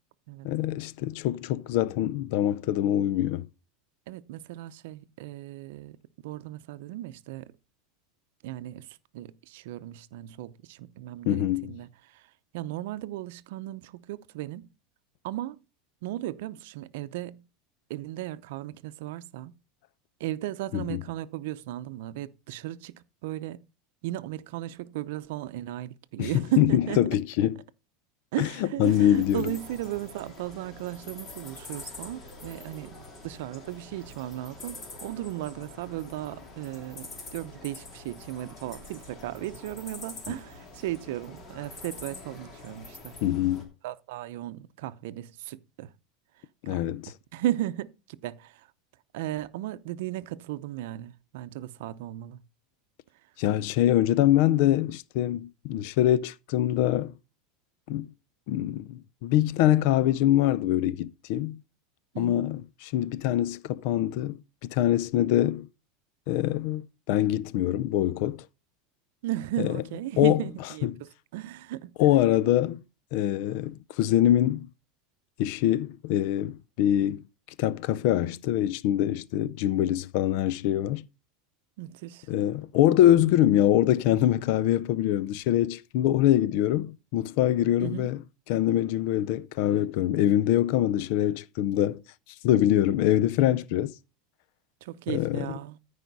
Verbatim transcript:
Evet. Ee, işte çok çok zaten damak tadıma uymuyor. Evet, mesela şey eee, bu arada mesela dedim ya işte, yani sütlü içiyorum işte, hani soğuk içmem Hı hı. gerektiğinde. Ya normalde bu alışkanlığım çok yoktu benim. Ama ne oluyor biliyor musun? Şimdi evde, evinde eğer kahve makinesi varsa, evde Hı zaten hı. americano yapabiliyorsun, anladın mı? Ve dışarı çıkıp böyle yine americano içmek böyle biraz bana enayilik gibi geliyor. Tabii ki anlayabiliyorum. Dolayısıyla böyle mesela bazı arkadaşlarımızla buluşuyoruz falan ve hani dışarıda da bir şey içmem lazım. O durumlarda mesela böyle daha e, diyorum ki değişik bir şey içeyim hadi falan. Filtre kahve içiyorum ya da şey içiyorum. E, flat white falan içiyorum işte. Hı hı. Biraz daha yoğun kahveli, sütlü kahve Evet. gibi. E, ama dediğine katıldım yani. Bence de sade olmalı. Ya şey önceden ben de işte dışarıya çıktığımda hmm, bir iki tane kahvecim vardı böyle gittiğim. Hı hı. Ama şimdi bir tanesi kapandı. Bir tanesine de e, ben gitmiyorum. Boykot. E, Okey. o İyi yapıyorsun. o arada e, kuzenimin eşi e, bir kitap kafe açtı ve içinde işte cimbalisi falan her şeyi var. Müthiş. E, orada özgürüm ya. Orada kendime kahve yapabiliyorum. Dışarıya çıktığımda oraya gidiyorum. Mutfağa Hı giriyorum hı. ve kendime cimbalide kahve yapıyorum. Evimde yok ama dışarıya çıktığımda bulabiliyorum. Evde French press. Çok keyifli E, ya.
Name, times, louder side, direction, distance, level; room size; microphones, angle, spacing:
voice 1, 0.4-3.5 11.3-11.7 20.7-21.0 26.2-27.6 28.4-28.5 28.8-29.5 43.2-43.7 46.6-47.1 53.4-57.1 57.9-58.1 58.5-61.6 62.2-64.4 64.7-65.7 66.3-68.4 69.6-69.8 70.2-70.4 70.8-70.9 72.0-72.8 73.1-74.7 75.4-77.2 77.6-81.0 82.3-88.2 88.5-92.0 92.4-93.9 95.1-95.5, left 12 dB, 60° left, 0.5 m, -24 dB
voice 2, 4.1-6.0 6.2-7.5 8.4-12.3 12.5-14.7 15.2-15.6 16.0-17.4 17.9-19.5 20.2-23.6 24.0-27.2 28.3-43.1 43.8-45.9 46.7-46.9 47.3-48.7 49.1-52.4 62.1-62.5 69.2-71.9 81.8-82.3 87.8-88.1 94.8-95.8, right 14 dB, 75° right, 0.6 m, -36 dB
sound 1, 28.8-43.6, left 3 dB, 30° left, 2.7 m, -45 dB
14.0 x 5.0 x 4.0 m
supercardioid pair, 145°, 0 cm